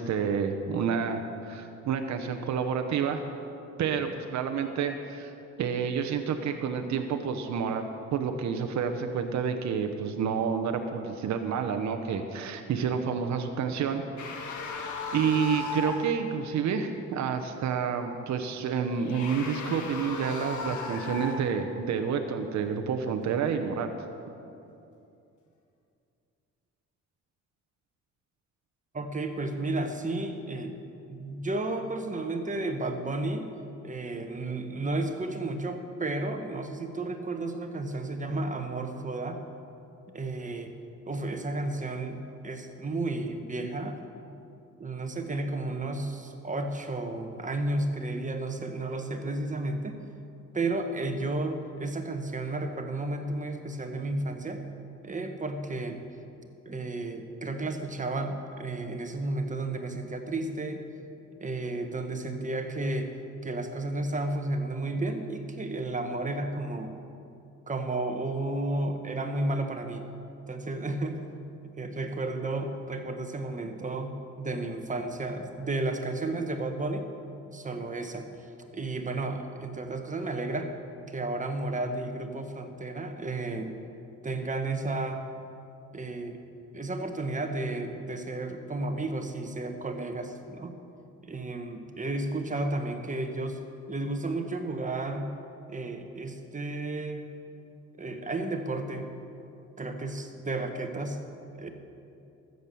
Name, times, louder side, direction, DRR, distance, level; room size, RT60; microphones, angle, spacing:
voice 1, 0.0-3.2 3.8-5.3 5.6-7.8 8.1-14.4 15.1-23.9, right 6 dB, 65° right, 6 dB, 0.9 m, -29 dB
sound 1, 14.2-16.3 18.9-21.6, left 4 dB, 75° left, 1.4 m, -36 dB
voice 2, 28.9-30.8 31.1-33.5 33.8-39.4 40.1-40.7 41.1-44.0 44.8-50.0 50.5-54.6 55.0-56.0 56.6-60.8 61.4-63.1 63.4-67.0 67.7-70.1 70.5-71.2 71.8-77.1 77.5-78.3 78.7-80.7 81.1-83.8 84.2-85.2 85.9-86.4 86.7-90.7 91.2-93.6 93.9-95.3 95.7-97.2 98.0-99.0 99.8-101.2 101.6-101.7, right 2 dB, 25° right, 5 dB, 1.3 m, -32 dB
13.5 x 8.0 x 7.0 m, 2.7 s
cardioid pair, 90°, 30 cm